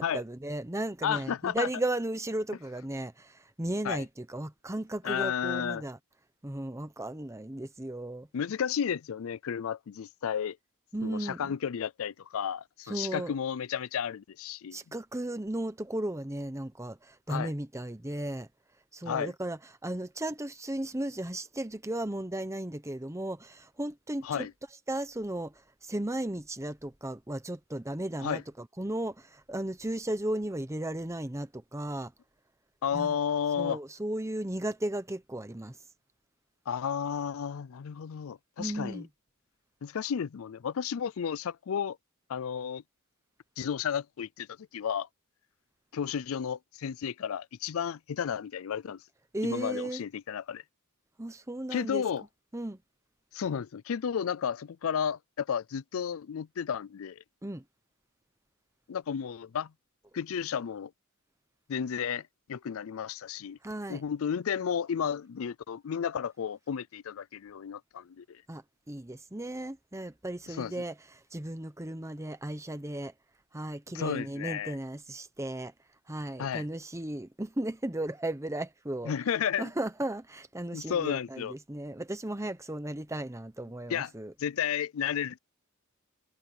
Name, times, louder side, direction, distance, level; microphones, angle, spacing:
voice 1, 0.0-6.0 6.4-8.3 10.9-11.5 12.8-13.3 14.7-18.5 18.9-24.5 24.9-32.1 32.9-33.2 33.6-35.8 38.6-39.1 49.3-50.0 51.2-52.0 52.5-52.8 57.4-57.6 63.6-64.0 68.5-73.1 73.5-75.7 76.1-79.1 79.6-84.3, right 1 dB, 15° right, 1.0 m, -35 dB
voice 2, 1.0-1.7 3.9-4.0 5.0-5.8 8.3-10.5 11.0-14.8 17.3-17.5 19.1-19.3 24.2-24.5 28.2-28.4 32.8-33.8 36.7-39.0 39.8-42.0 42.3-42.8 43.6-44.5 44.7-45.1 45.9-49.0 49.4-50.6 51.7-52.2 53.4-57.1 58.9-59.7 60.1-60.9 61.7-62.2 62.5-63.6 63.9-68.0 70.6-70.7 73.9-74.7 76.4-76.7 79.1-79.7 80.7-81.5 83.9-84.1 84.4-85.4, left 7 dB, 65° left, 0.4 m, -32 dB
head